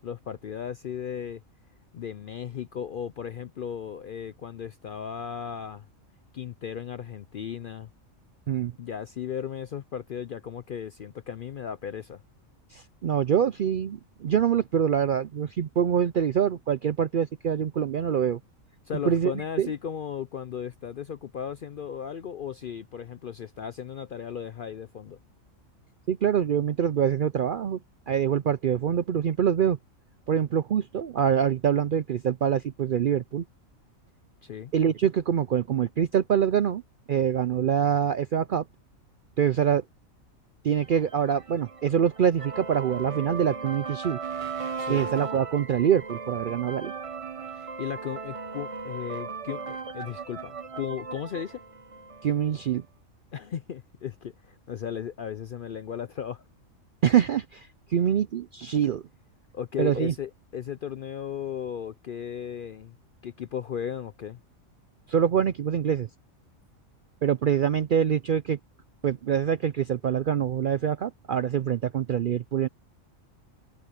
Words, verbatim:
los partidos así de, de México, o por ejemplo eh, cuando estaba Quintero en Argentina, mm. ya así verme esos partidos ya como que siento que a mí me da pereza. No, yo sí, yo no me los pierdo, la verdad. Yo sí pongo el televisor, cualquier partido así que haya un colombiano lo veo. O sea, Y los pones precisamente, así como cuando estás desocupado haciendo algo, o si, por ejemplo, si estás haciendo una tarea lo dejas ahí de fondo. sí, claro, yo mientras voy haciendo trabajo, ahí dejo el partido de fondo, pero siempre los veo. Por ejemplo, justo, a- ahorita hablando del Crystal Palace y pues del Liverpool, Sí. el hecho de que como, como el Crystal Palace ganó, eh, ganó la F A Cup, entonces ahora tiene que, ahora, bueno, eso los clasifica para jugar la final de la Community Shield, que Sí. esa la juega contra el Liverpool por haber ganado la liga. Y la... co- eh, cu- eh, cu- eh, disculpa, cu- ¿cómo se dice? Community Shield. Es que, o sea, le- a veces se me lengua la traba. Community Shield. Ok, Pero sí, ese, ese torneo, ¿qué, qué equipos juegan o qué? solo juegan equipos ingleses. Pero precisamente el hecho de que, pues gracias a que el Crystal Palace ganó la F A Cup, ahora se enfrenta contra el Liverpool. en-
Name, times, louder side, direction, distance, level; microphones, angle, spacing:
voice 1, 0.0-1.4 1.9-5.8 6.3-7.9 8.8-12.2 18.9-25.2 34.4-34.7 44.8-45.1 47.5-51.6 53.3-56.4 59.5-63.0 63.2-64.4, left 8 dB, 60° left, 0.5 m, -36 dB
voice 2, 12.7-18.4 19.0-19.7 26.1-27.8 28.1-29.8 30.3-33.4 34.7-36.8 37.1-38.6 39.4-39.8 40.6-44.2 44.9-46.9 52.2-52.8 57.0-59.0 59.8-60.1 65.1-66.1 67.2-68.6 69.0-72.7, right 8 dB, 65° right, 0.5 m, -25 dB
sound 1, 40.8-52.6, right 4 dB, 30° right, 0.8 m, -37 dB
omnidirectional pair, 1.4 m